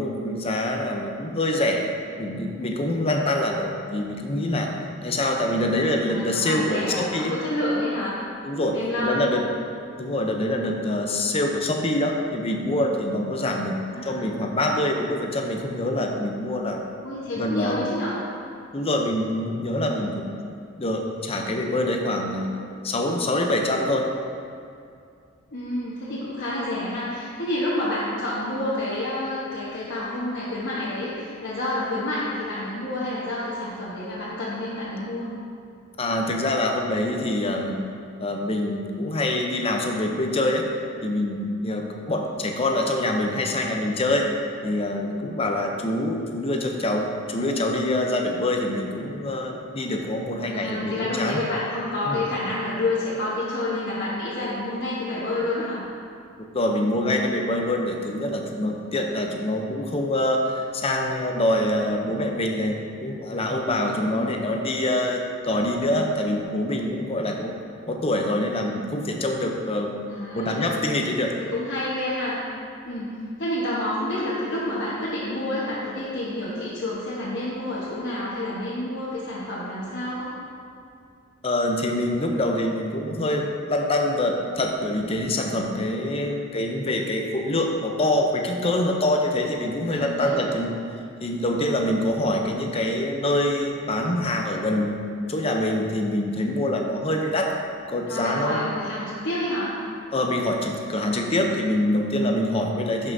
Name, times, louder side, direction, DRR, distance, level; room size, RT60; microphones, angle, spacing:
voice 1, 0.0-1.9 2.2-4.7 5.0-7.3 8.4-8.8 9.0-9.4 10.0-13.8 14.0-16.8 17.3-17.8 18.7-20.2 20.8-22.5 22.8-24.0 36.0-37.8 38.2-40.6 41.0-44.3 44.6-51.4 52.1-52.2 56.5-67.5 67.9-70.0 70.3-71.4 81.4-90.8 91.2-95.0 95.3-97.6 97.9-98.7 100.1-103.1, left 1 dB, 30° left, 2 dB, 0.6 m, -25 dB
voice 2, 6.1-8.2 8.7-9.4 13.7-14.4 17.0-18.1 25.5-35.3 50.4-55.8 63.8-64.2 70.1-70.8 71.5-72.3 72.8-73.1 73.4-80.3 89.8-90.4 98.1-99.7, left 1 dB, 60° left, -9 dB, 1.2 m, -29 dB
11.0 x 5.5 x 2.7 m, 2.4 s
head